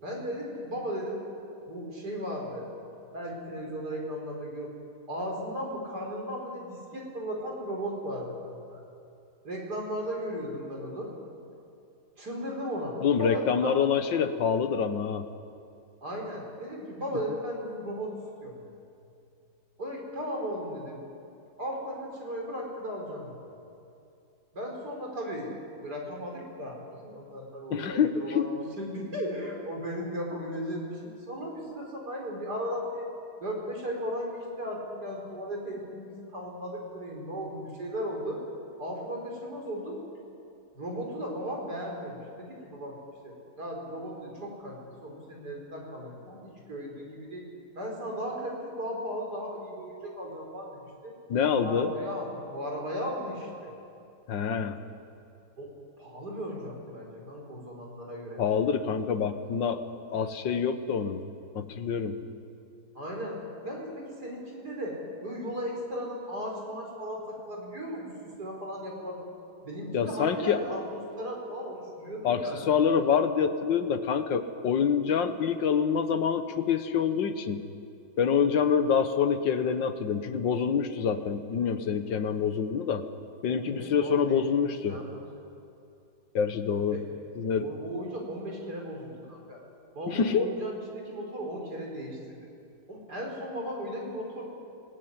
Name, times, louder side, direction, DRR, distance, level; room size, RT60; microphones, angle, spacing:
voice 1, 0.0-1.2 1.7-2.7 3.1-4.7 5.1-8.8 9.4-11.1 12.2-13.8 16.0-18.2 18.4-18.6 19.8-21.0 21.6-23.3 24.5-25.5 25.8-33.1 33.4-38.4 38.8-40.0 40.8-43.0 43.2-47.5 47.7-51.1 51.5-53.7 55.6-55.7 56.0-58.4 63.0-63.4 63.6-68.1 68.4-69.3 69.6-72.7 83.5-85.5 86.9-87.0 87.6-89.6 89.9-92.4 92.9-94.5, equal, 60° right, -1 dB, 5.4 m, -36 dB
voice 2, 13.0-15.2 27.7-28.5 51.3-51.9 54.3-54.8 58.4-59.8 60.1-61.2 61.6-62.2 69.9-70.6 72.2-77.6 78.2-83.0 83.4-85.0 86.3-87.0 87.4-87.7 90.1-90.5, left 7 dB, 75° left, 9 dB, 1.9 m, -26 dB
24.5 x 18.5 x 9.7 m, 2.6 s
omnidirectional pair, 2.0 m